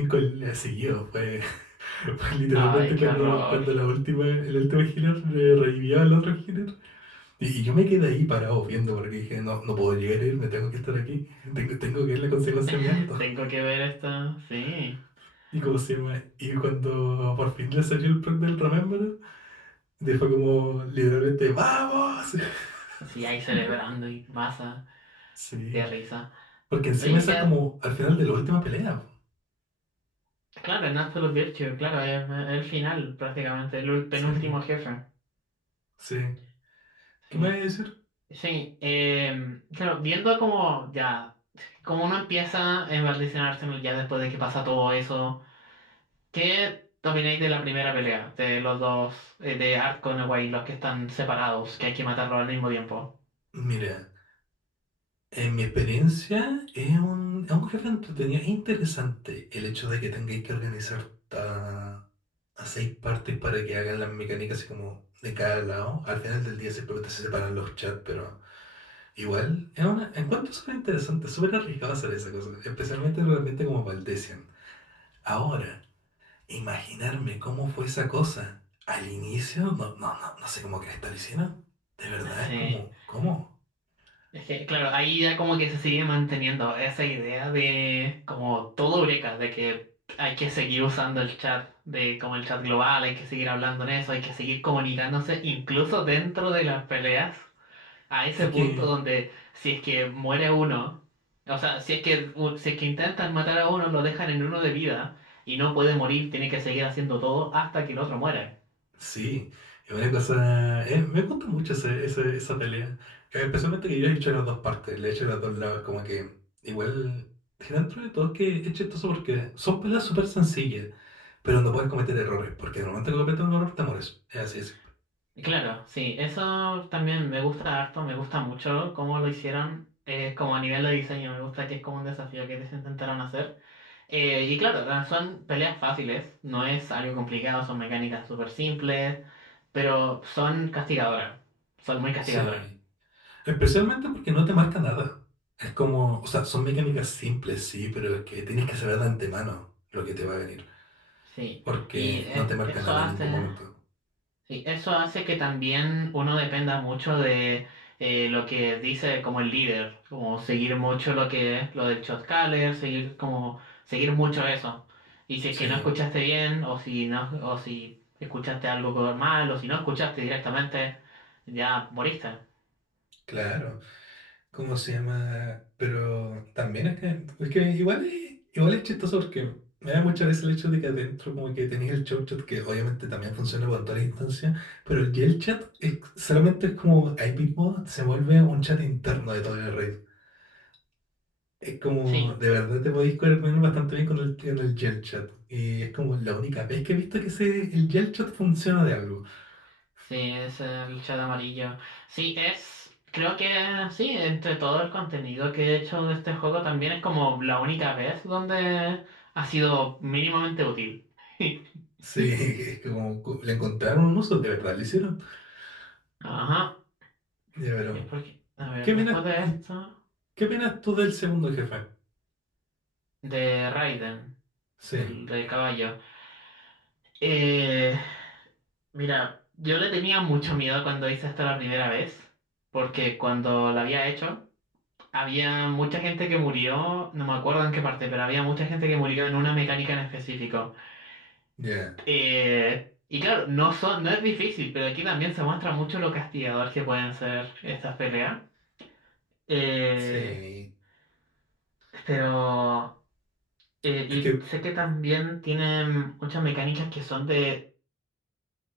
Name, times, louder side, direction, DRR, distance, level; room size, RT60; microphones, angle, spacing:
voice 1, 0.0-13.2 14.5-14.8 15.5-19.7 20.0-23.3 25.4-25.8 26.7-29.0 34.3-34.5 36.0-36.3 37.3-37.8 53.5-54.0 55.3-61.0 61.3-62.0 62.6-64.9 65.2-74.8 75.2-75.8 76.5-78.5 78.9-81.5 82.0-83.4 98.6-98.9 109.0-116.3 116.6-117.2 117.6-124.7 142.2-142.7 143.2-145.1 145.6-149.6 149.9-150.6 151.6-153.7 165.5-165.8 173.3-175.5 175.8-179.5 179.8-189.9 191.6-195.2 195.5-199.6 200.0-200.1 212.0-215.9 217.5-218.0 218.8-219.1 220.4-221.8 224.8-225.1 241.6-241.9 250.1-250.6 254.2-254.3, left 1 dB, 40° right, -3 dB, 1.2 m, -26 dB
voice 2, 2.5-3.6 12.7-14.9 23.1-24.8 25.1-25.3 25.7-26.5 27.0-27.5 30.6-35.0 37.3-37.5 38.3-41.3 41.6-45.8 46.3-46.7 47.0-53.0 82.2-82.7 84.3-89.8 90.2-100.9 101.5-108.5 125.4-129.8 130.1-141.3 141.8-142.6 151.4-151.5 151.9-152.4 152.8-153.5 154.5-164.8 165.3-167.9 168.3-172.4 192.1-192.3 200.1-202.9 203.1-210.9 211.2-211.5 212.2-212.3 216.2-216.7 217.9-218.2 218.6-219.9 223.2-224.3 225.0-226.7 227.2-228.4 228.9-229.3 229.6-232.3 232.7-234.4 235.1-241.3 242.1-242.8 243.1-248.3 249.5-250.4 252.0-252.9 253.8-257.6, right 1 dB, 55° right, -4 dB, 0.6 m, -27 dB
3.1 x 2.3 x 2.3 m, 0.31 s
head